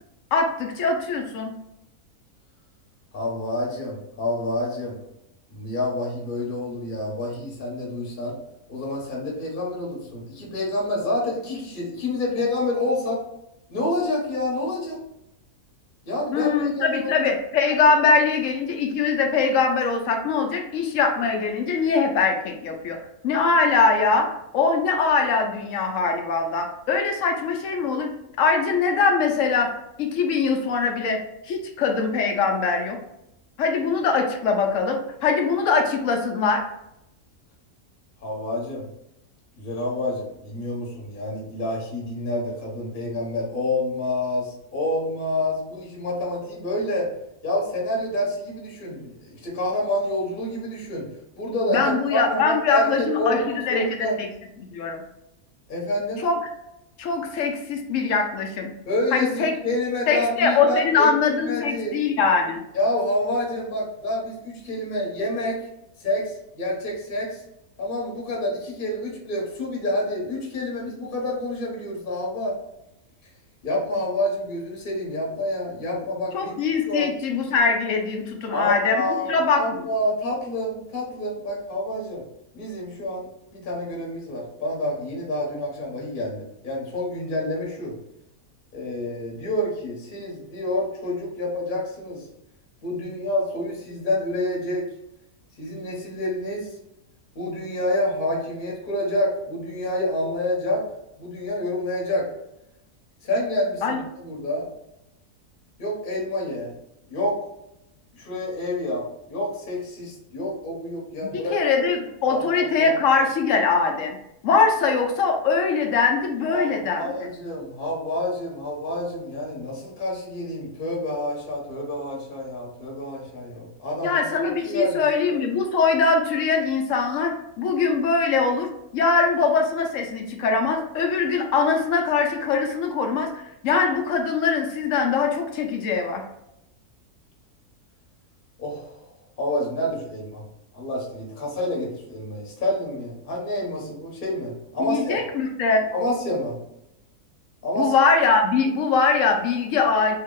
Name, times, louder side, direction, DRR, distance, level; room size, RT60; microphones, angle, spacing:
voice 1, 0.3-1.5 16.3-23.0 23.2-28.1 28.4-29.7 30.0-31.2 31.4-33.0 33.6-36.6 51.7-54.3 54.7-55.0 56.2-56.3 57.0-58.7 59.1-59.5 60.1-62.6 76.3-79.0 79.3-79.8 103.8-104.0 111.2-114.2 114.4-117.1 124.0-136.2 144.8-145.9 147.8-150.2, left 4 dB, 70° left, 3 dB, 0.9 m, -22 dB
voice 2, 3.1-5.0 5.5-8.3 8.7-13.2 13.7-15.0 16.1-17.3 38.2-38.8 39.6-47.1 47.4-51.1 51.3-54.2 55.7-56.2 58.9-62.0 62.7-65.6 66.0-67.4 67.8-72.6 73.6-76.5 76.9-77.1 78.5-82.2 82.5-87.9 88.7-92.3 92.8-94.8 95.6-96.7 97.3-100.8 101.2-102.3 103.2-104.7 105.8-106.7 107.1-107.3 108.1-109.0 109.3-111.9 112.3-112.9 116.5-125.4 138.6-139.0 139.4-140.4 140.7-145.2 145.9-146.6 147.6-147.9, left 1 dB, 40° left, -3 dB, 0.9 m, -28 dB
2.8 x 2.7 x 3.7 m, 0.83 s
omnidirectional pair, 1.6 m